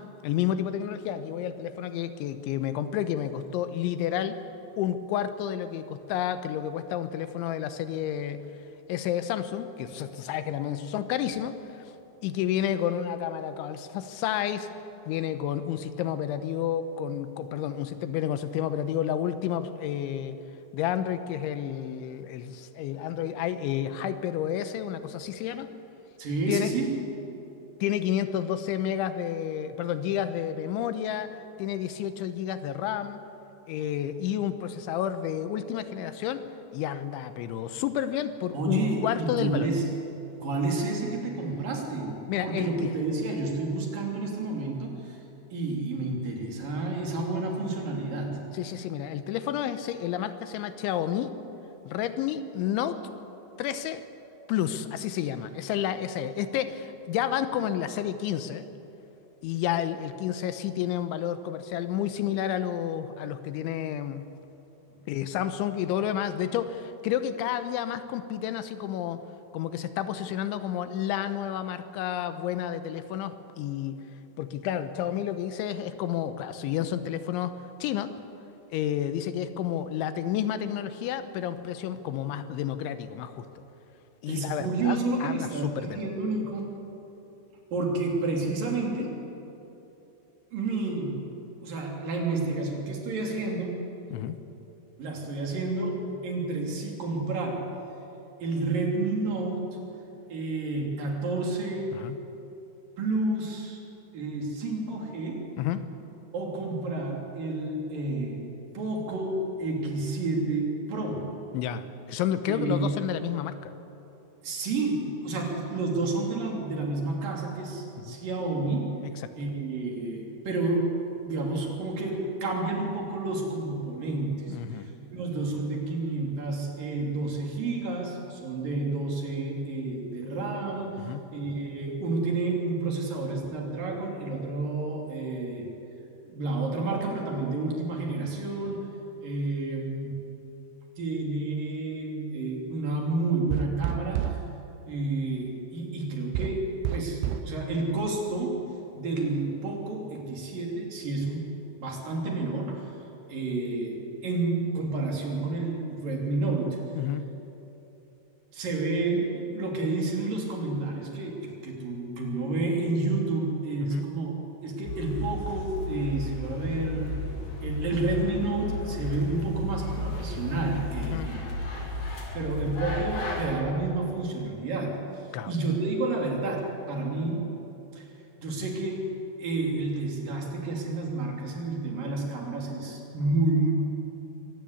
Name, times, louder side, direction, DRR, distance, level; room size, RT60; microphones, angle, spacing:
voice 1, 0.2-4.4 4.8-8.4 8.9-11.9 12.2-14.7 15.1-20.4 20.7-25.7 26.5-26.7 27.8-31.3 31.6-33.2 33.7-36.4 36.7-39.7 42.3-42.7 48.5-51.3 51.9-53.0 53.6-54.0 54.5-58.6 59.4-64.3 65.1-69.2 69.5-74.0 74.4-77.5 77.8-78.1 78.7-83.5 84.2-86.0 94.1-94.4 101.9-102.2 105.6-105.8 111.5-113.7 118.1-118.2 119.0-119.1 124.5-124.9 131.0-131.2 157.0-157.3 163.8-164.1 171.0-171.3 175.3-175.5, left 10 dB, 90° left, 10 dB, 3.3 m, -30 dB
voice 2, 26.2-26.9 38.5-39.9 40.4-45.2 45.5-48.4 84.3-86.7 87.7-89.1 90.5-91.2 91.6-93.7 95.0-97.6 98.4-99.7 100.3-101.9 103.0-103.8 104.1-105.4 106.3-108.5 108.7-111.3 112.5-112.9 114.4-118.9 119.3-120.9 121.3-124.6 125.1-130.9 131.3-135.7 136.2-138.9 139.2-140.3 141.0-144.4 144.8-146.7 146.9-148.6 148.9-152.9 153.3-156.8 158.5-164.3 164.6-177.5 177.9-178.1 178.4-179.1 179.4-183.7, right 2 dB, 50° right, 0 dB, 4.7 m, -30 dB
sound 1, 143.5-144.5 146.3-147.6, right 10 dB, 90° right, 3.1 m, -30 dB
sound 2, 164.9-173.5, left 2 dB, 60° left, 5.2 m, -34 dB
23.5 x 18.0 x 8.4 m, 3.0 s
omnidirectional pair, 5.2 m